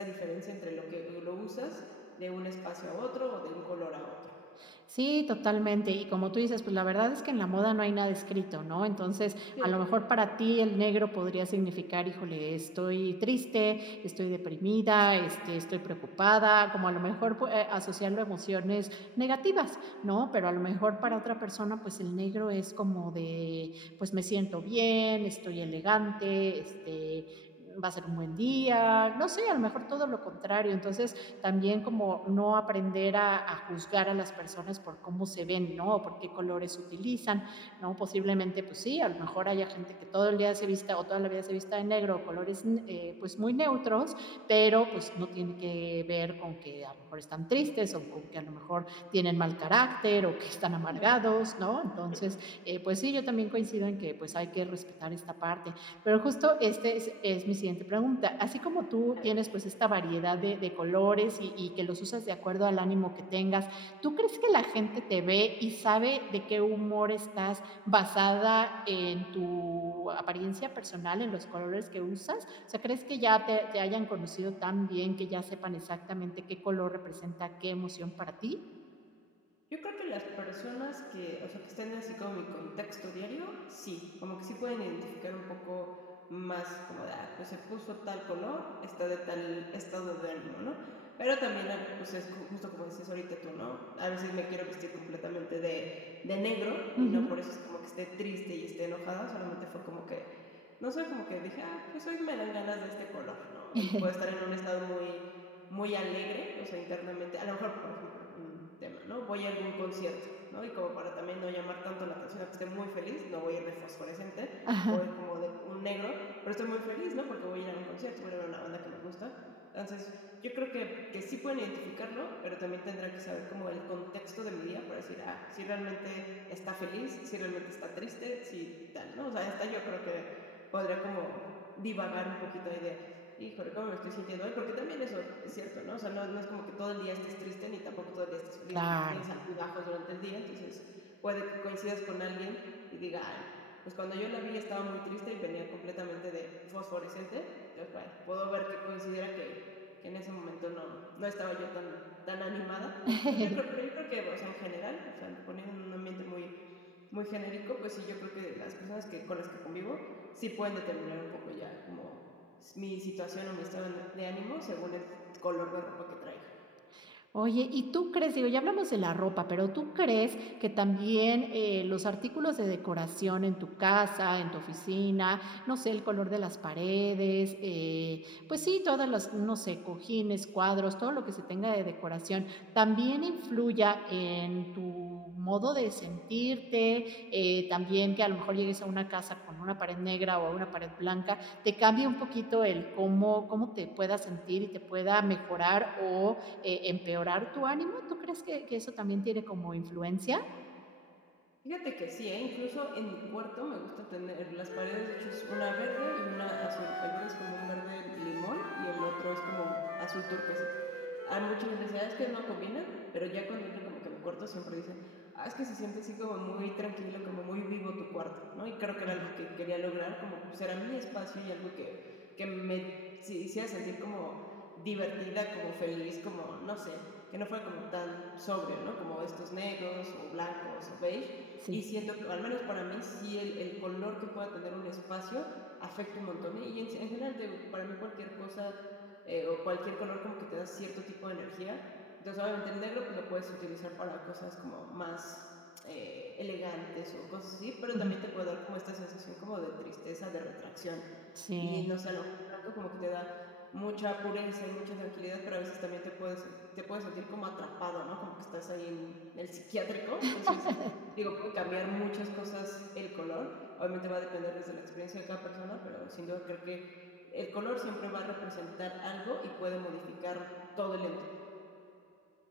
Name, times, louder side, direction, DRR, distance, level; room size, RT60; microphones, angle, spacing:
voice 1, 0.0-1.8 2.2-4.3 9.6-9.9 21.0-21.2 49.0-49.1 50.9-51.1 51.9-52.0 59.2-59.3 79.7-86.0 86.3-105.2 105.7-119.3 119.7-120.1 120.4-126.2 126.5-128.7 128.9-131.4 131.8-133.0 133.4-142.6 142.9-143.4 143.9-147.4 147.8-149.6 150.0-152.9 153.3-156.5 157.1-160.0 160.4-162.2 162.6-165.1 165.4-166.5 201.6-222.9 223.2-227.0 227.3-231.4 231.7-235.5 235.8-238.7 239.3-241.8 242.2-245.4 245.8-251.0 251.6-260.6 261.2-266.8 267.3-271.2, left 1 dB, 30° left, -3 dB, 1.9 m, -40 dB
voice 2, 4.6-39.9 40.1-78.6 97.0-97.3 103.7-104.1 114.7-115.0 138.7-139.2 153.1-153.6 166.9-200.5 231.7-231.8 248.0-248.1 251.4-251.8 260.2-260.9, right 2 dB, 20° right, 11 dB, 0.8 m, -31 dB
Wind instrument woodwind instrument, 204.6-207.8 208.2-211.6, left 2 dB, 90° left, 4.5 m, -39 dB
28.5 x 15.5 x 9.0 m, 2.7 s
head